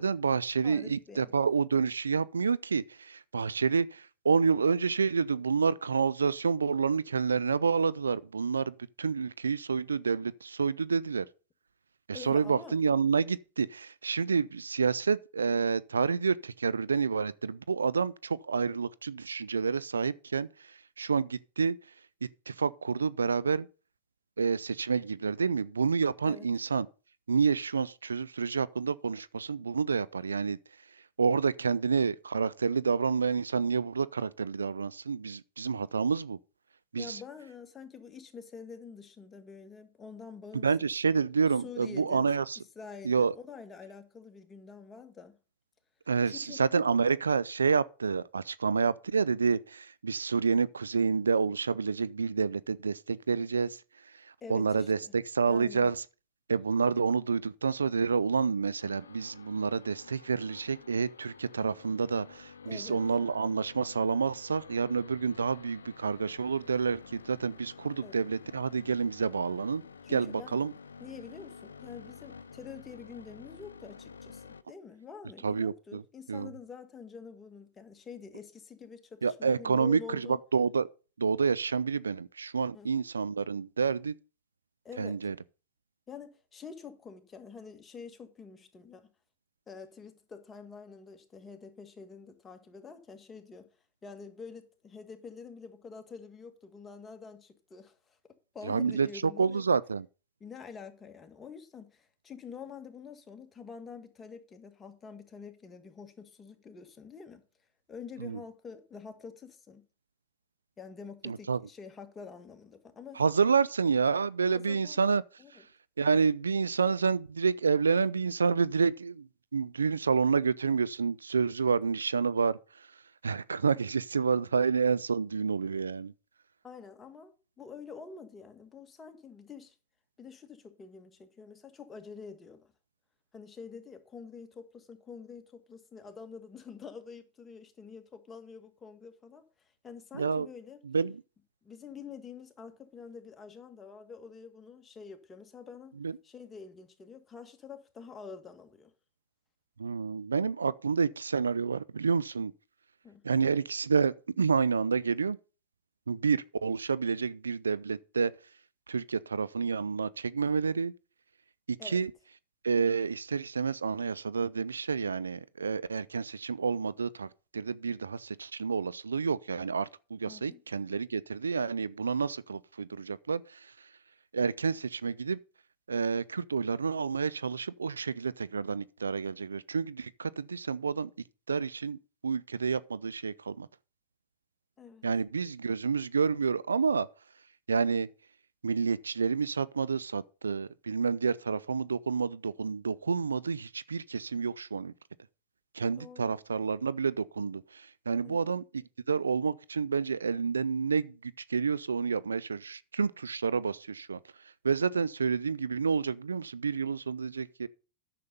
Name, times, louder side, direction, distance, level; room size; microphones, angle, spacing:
voice 1, 0.0-11.3 12.1-20.5 21.0-21.8 22.2-23.7 24.4-26.9 27.3-30.6 31.2-36.4 36.9-37.2 40.5-42.6 43.0-43.3 46.1-53.8 54.5-56.0 56.5-69.8 70.1-70.7 75.4-76.0 76.3-76.5 79.2-80.9 81.2-84.2 85.0-85.4 98.6-100.1 108.2-108.4 111.2-111.6 113.2-115.2 116.0-122.6 123.2-126.1 140.1-140.5 140.8-141.2 146.0-146.2 149.8-152.5 153.2-155.4 156.1-158.3 158.9-160.9 161.7-162.1 162.6-167.3 167.5-173.7 174.3-175.4 175.9-181.1 181.5-183.7 185.0-187.1 187.7-188.1 188.6-194.9 195.7-204.2 204.6-207.7, right 5 dB, 85° right, 0.4 m, -29 dB
voice 2, 0.6-1.4 12.1-12.7 26.3-26.5 37.0-40.9 41.6-42.3 42.8-45.3 46.3-46.6 54.4-55.1 55.5-55.9 62.7-63.0 68.0-68.2 70.0-70.6 71.0-80.4 82.7-83.0 84.8-85.2 86.1-89.1 89.7-93.7 94.0-98.2 98.5-99.6 100.4-107.4 107.9-109.8 110.8-113.2 114.5-115.0 115.4-115.7 121.7-121.8 126.6-129.8 130.2-132.7 133.3-140.8 141.6-146.0 146.2-148.9 153.0-153.2 161.8-162.1 170.3-170.6 184.8-185.0 196.0-196.3 198.2-198.4, left 5 dB, 20° left, 1.8 m, -47 dB
sound 1, 58.8-74.6, left 6 dB, 85° left, 0.5 m, -50 dB
9.9 x 6.6 x 5.5 m
hypercardioid pair, 95°, 0 cm